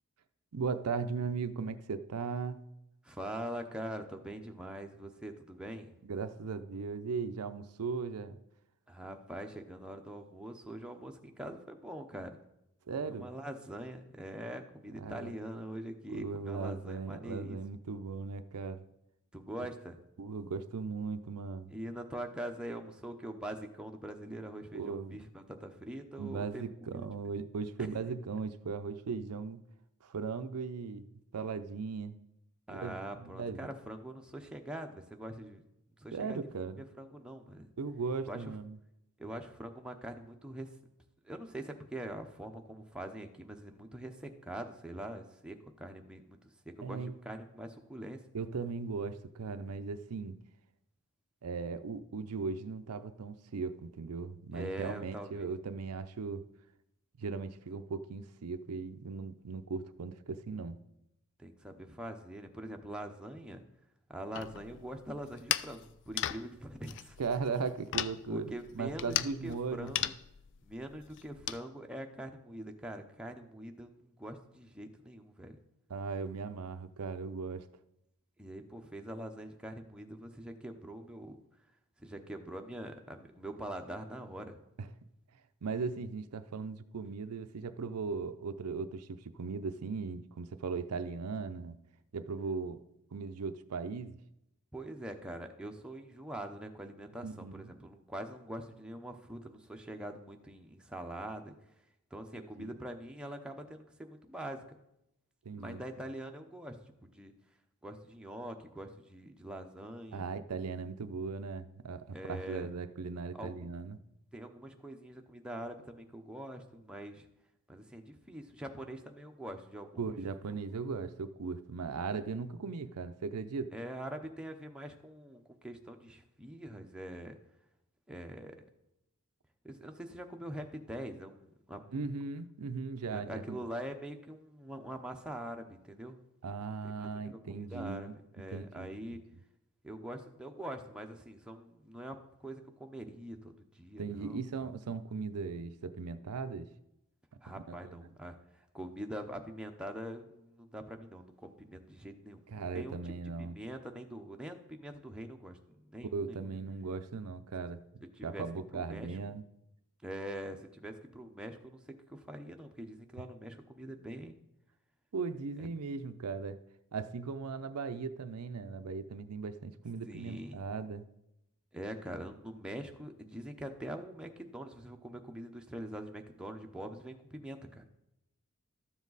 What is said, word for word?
Boa tarde, meu amigo. Como é que você tá? Fala, cara, tô bem demais. E você, tudo bem? Graças a Deus. E aí, já almoçou? Já? Rapaz, chegando a hora do almoço. Hoje o almoço aqui em casa foi bom, cara. Foi uma Sério? lasanha. É, comida Cara, italiana hoje aqui. pô, Comi uma lasanha lasanha, lasanha é maneiríssima. muito bom, né, cara? Tu gosta? Pô, eu gosto muito, mano. E na tua casa aí almoçou o que? O basicão do brasileiro, arroz, feijão, Pô, bife, batata frita ou teve comida basicão. Hoje, diferente? hoje foi basicão. Hoje foi arroz, feijão, frango e saladinha. Sério, Ah, pronto. Cara, sério. frango eu não sou chegado. Você gosta de... Não sou chegado Sério, em comer cara. frango não, mas Eu eu gosto, acho mano. Eu acho frango uma carne muito. resse- Eu não sei se é porque é a forma como fazem aqui, mas é muito ressecado, sei lá, é seco, a carne é meio muito seca. Eu gosto de É, carne com mais suculência. eu também gosto, cara, mas assim. É, o, o de hoje não estava tão seco, entendeu? Mas É, realmente eu, talvez. eu também acho, geralmente fica um pouquinho seco e eu não, não curto quando fica assim, não. Tem que saber fazer, né? Por exemplo, lasanha. A lasanha, eu gosto da lasanha de frango, por incrível que pareça. Caraca, que loucura. Porque Mas por menos causa do dos que molhos. frango, menos do que frango é a carne moída. Cara, carne moída eu não gosto de jeito nenhum, velho. Ah, eu me amarro, cara, eu gosto. E aí, pô, fez a lasanha de carne moída, você já quebrou o meu, você já quebrou a minha, a- o meu paladar na hora. Mas assim, a gente tá falando de comida e você já provou outra, outros tipos de comida, assim, como você falou, italiana? Já provou comida de outros países? Pois é, cara, eu sou enjoado, né, com alimentação, por Uhum. exemplo, eu não- quase não gosto de nenhuma fruta, não sou chegado muito em, em salada. Então, assim, a comida pra mim, ela acaba tendo que ser muito básica. Mas da Entendi. italiana eu gosto, tipo, de, gosto de nhoque, gosto de, de lasanha. Ah, a italiana é muito boa, né? A, a parte da, da culinária Algo, italiana. tem algumas coisinhas da comida árabe também que eu gosto, mas, mas assim, é difícil. Japonês também eu gosto de Pô, alguns. japonês eu gosto, eu curto. Mas árabe eu nunca comi, cara. Você acredita? É, árabe tem a ver mais com, com questão de esfirras. É, é, eu não sei se você já comeu Rap dez. É um- uma- Uhum, uhum, já, já aquilo comi. lá é meio que um- uma, uma massa árabe, entendeu? Tem mais a Ah, ver com a comida entendi, árabe. É, entendi, aí entendi. eu gosto, eu gosto, mas assim, são, não é uma coisa que eu comeria todo dia, Entendi. E não. são, são comidas apimentadas? Rapaz, não. A comida apimentada não dá pra mim, não. Não como pimenta de jeito nenhum. Cara, eu Nenhum tipo também de não. pimenta, nem do, nem a pimenta do reino eu gosto. Pô, Nenhum, eu nenhum. também não gosto não, cara. Se eu Ficar com a tivesse que ir boca pro México, ardendo. é, se eu tivesse que ir pro México, eu não sei o que que eu faria, não. Porque dizem que lá no México a comida é bem. Pô, É, dizem mesmo, cara. Assim como lá na Bahia também, né? Na Bahia também tem bastante comida sim. apimentada. É, cara, no México dizem que até o McDonald's, se você for comer comida industrializada de McDonald's, de Bob's, vem com pimenta, cara.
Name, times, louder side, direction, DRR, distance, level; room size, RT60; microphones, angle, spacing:
voice 1, 0.5-2.7 6.0-8.4 12.9-13.3 14.9-15.3 16.1-18.8 20.2-21.7 24.7-25.2 26.2-29.6 30.0-31.1 31.3-32.2 32.7-33.7 36.1-36.8 37.8-38.8 46.8-47.1 48.3-50.3 51.4-56.4 57.2-60.8 67.2-69.9 75.9-77.7 84.8-84.9 85.6-91.8 92.1-92.8 93.1-94.2 97.2-97.7 102.6-102.7 105.5-105.8 110.1-114.0 120.0-123.7 131.9-133.7 136.4-138.1 138.5-139.0 144.0-146.7 147.7-148.1 152.5-153.6 156.1-157.8 158.2-159.4 165.1-166.6 166.9-171.0, right 5 dB, 90° right, 10 dB, 0.5 m, -38 dB
voice 2, 3.0-5.9 8.9-12.4 12.9-17.6 19.3-20.0 21.7-26.6 26.9-27.1 27.8-28.0 32.7-35.6 36.0-36.4 36.8-37.7 38.3-38.6 39.2-40.7 41.2-46.4 46.6-48.2 54.5-55.5 61.4-63.6 64.1-67.2 68.3-70.0 70.6-75.6 78.4-81.4 82.0-84.6 94.7-101.5 102.1-104.8 105.5-106.8 107.0-107.3 107.8-110.3 112.1-112.7 113.3-113.7 114.3-117.3 117.7-120.1 123.7-127.3 128.1-128.6 129.6-132.1 133.1-136.2 136.8-139.2 139.8-144.7 147.4-152.4 152.7-153.0 153.4-156.5 158.2-158.4 158.7-159.4 160.0-164.4 165.6-165.7 170.0-170.6 171.7-177.9, right 1 dB, 5° right, 3 dB, 0.7 m, -44 dB
sound 1, 64.3-71.6, left 12 dB, 55° left, 0.4 m, -38 dB
12.5 x 7.3 x 4.0 m, 0.84 s
head